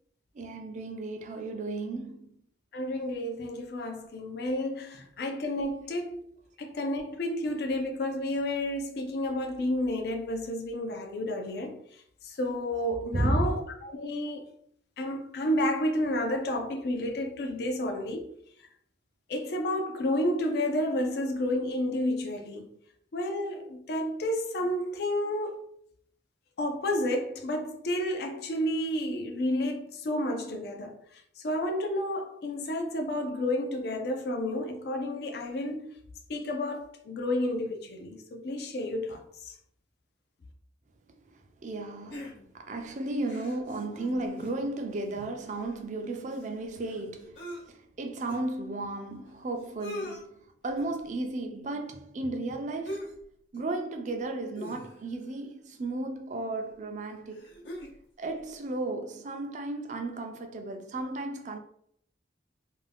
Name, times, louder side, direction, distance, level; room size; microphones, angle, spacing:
voice 1, 0.3-2.4 13.1-13.5 41.2-41.3 41.6-53.1 53.5-57.5 58.2-61.6, right 2 dB, 45° right, 0.4 m, -34 dB
voice 2, 2.7-6.2 6.6-14.5 15.0-18.3 18.6-18.7 19.3-22.7 23.1-25.6 26.6-36.0 36.3-39.5, left 1 dB, 60° left, 0.4 m, -31 dB
sound 1, 42.1-42.8 43.3-44.7 45.0-45.1 45.4-47.6 48.3-48.4 49.3-49.4 49.6-50.2 50.8-51.0 52.9-53.2 53.5-53.7 54.5-55.2 56.3-56.4 57.0-58.0 58.3-58.4, left 1 dB, 85° left, 0.8 m, -42 dB
2.5 x 2.2 x 3.3 m
head